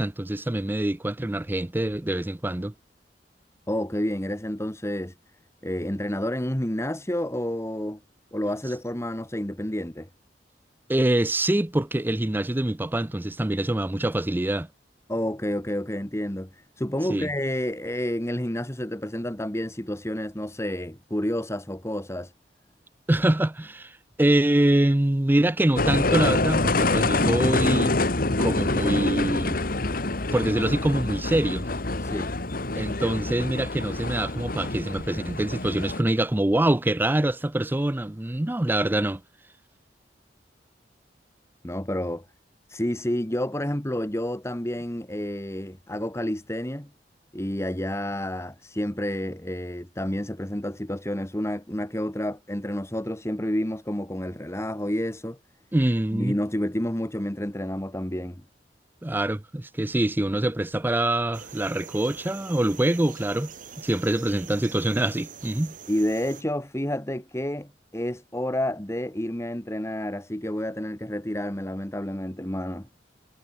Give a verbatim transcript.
entonces también me dedico a entrenar gente de, de vez en cuando. Oh, qué bien. ¿Eres entonces eh, entrenador en un gimnasio o, o lo haces de forma, no sé, independiente? Eh, sí, porque el gimnasio es de mi papá, entonces también eso me da mucha facilidad. Ok, ok, ok, entiendo. Supongo que Sí. eh, en el gimnasio se te presentan también situaciones, no sé, curiosas o cosas. Eh, mira que no tanto, la verdad, porque pues yo soy como muy, por decirlo así, como muy serio. Sí. Entonces, mira que no se me da como para que se me presenten situaciones que uno diga como, wow, qué raro esta persona. No, la verdad no. No, pero sí, sí, yo por ejemplo, yo también eh, hago calistenia y allá siempre eh, también se presentan situaciones, una, una que otra entre nosotros, siempre vivimos como con el relajo y eso, y Mm, nos divertimos mucho mientras entrenamos también. claro, es que sí, si uno se presta para la recocha o el juego, claro, siempre se presentan situaciones así. Ujú. Y de hecho, fíjate que es hora de irme a entrenar, así que voy a tener que retirarme lamentablemente, hermano.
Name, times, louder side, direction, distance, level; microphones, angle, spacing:
voice 1, 0.0-2.7 10.9-14.7 17.1-17.3 23.1-28.0 28.4-29.6 30.3-31.7 32.7-39.2 55.7-56.4 59.0-65.7, right 1 dB, 10° right, 0.5 m, -25 dB
voice 2, 3.7-5.1 5.6-8.0 8.3-10.1 15.1-22.3 32.0-32.3 41.6-42.3 42.7-46.9 47.3-55.4 56.1-58.4 65.9-72.9, left 1 dB, 15° left, 2.2 m, -29 dB
sound 1, 25.8-36.0, left 2 dB, 55° left, 1.8 m, -26 dB
sound 2, 61.3-66.4, right 7 dB, 50° right, 1.9 m, -44 dB
head